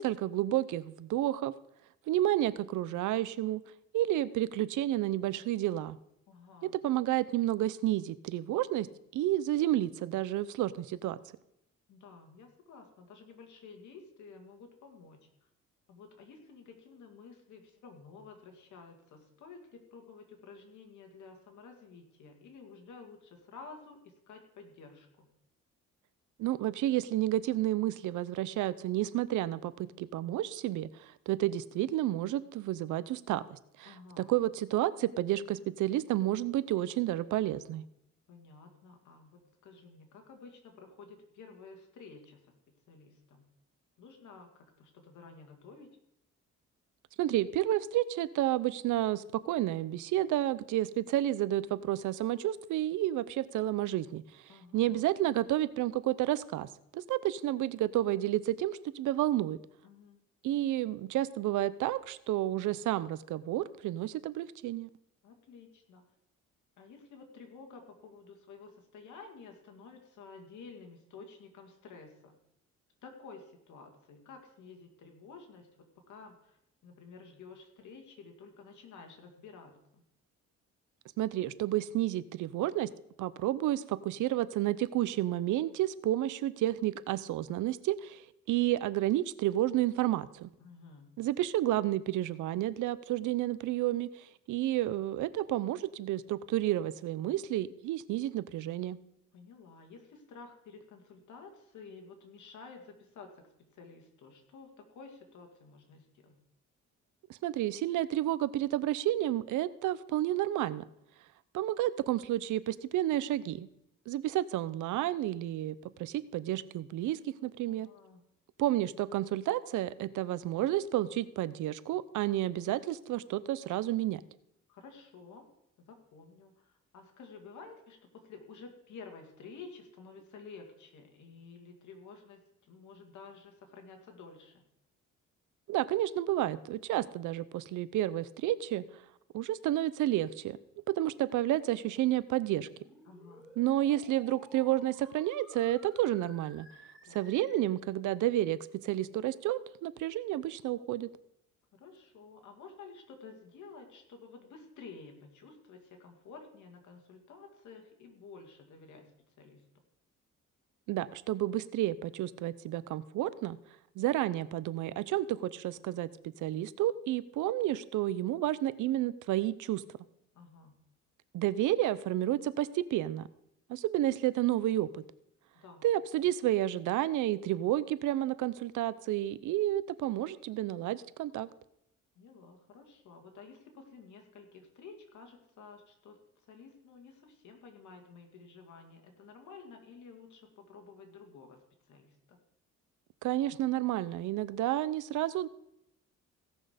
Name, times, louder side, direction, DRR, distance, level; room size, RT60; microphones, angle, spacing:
voice 1, 0.0-1.5 2.1-3.6 3.9-6.0 6.7-8.9 9.1-11.2 26.4-37.8 47.2-54.2 54.7-59.6 60.4-64.9 81.2-82.9 83.2-88.2 88.5-90.5 91.2-99.0 107.4-110.8 111.5-113.7 114.1-117.9 118.6-124.2 135.7-138.8 139.3-140.6 140.9-142.7 143.6-146.7 147.1-151.1 160.9-163.6 164.0-169.8 171.3-173.3 173.7-175.0 175.8-181.5 193.2-195.5, right 14 dB, 80° right, 16 dB, 0.7 m, -31 dB
voice 2, 6.3-6.8 11.9-15.3 15.9-25.3 33.8-34.3 38.3-42.4 42.9-43.4 44.0-45.9 54.5-55.0 59.8-60.2 65.2-66.0 66.8-72.4 73.0-80.0 90.6-91.1 99.3-106.4 117.7-118.2 124.7-125.4 125.8-134.7 143.0-143.5 147.1-147.3 151.7-159.1 159.4-159.6 170.3-170.8 175.5-175.9 182.2-186.2 186.5-191.6 191.8-192.4, left 4 dB, 75° left, 3 dB, 2.4 m, -52 dB
sound 1, 142.6-147.6, right 1 dB, ahead, 4.0 m, -57 dB
16.5 x 6.3 x 5.1 m, 0.78 s
cardioid pair, 90°, 30 cm